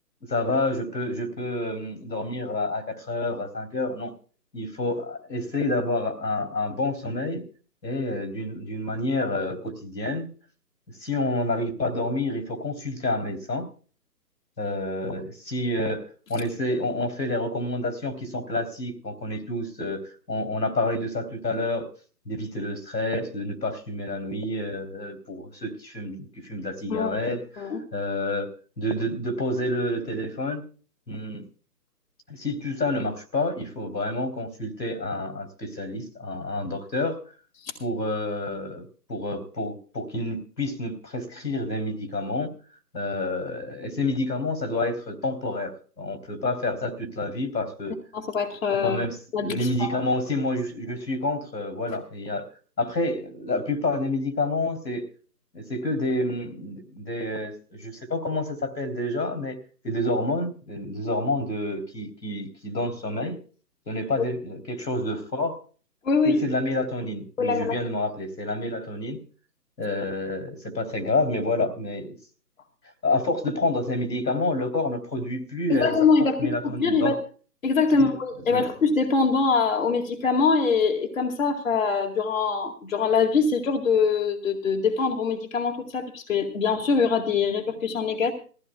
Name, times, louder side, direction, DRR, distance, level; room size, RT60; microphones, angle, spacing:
voice 1, 0.3-4.1 4.5-7.4 7.8-10.3 11.0-13.7 14.6-20.0 20.3-21.9 22.3-28.5 28.8-30.6 31.1-31.4 32.3-37.2 37.8-42.5 42.9-48.0 48.7-52.5 52.8-55.1 55.5-59.6 59.8-63.4 63.9-65.6 66.3-69.2 69.8-72.2 73.0-76.0 76.4-77.2 77.9-78.1 78.5-78.6, left 2 dB, 80° left, 10 dB, 3.4 m, -28 dB
voice 2, 48.1-49.0 49.3-50.0 66.0-66.4 67.4-67.7 75.7-77.1 77.6-88.3, left 5 dB, 50° left, 3 dB, 2.1 m, -23 dB
21.5 x 15.5 x 2.3 m, 0.39 s
figure-of-eight pair, 150°, 49 cm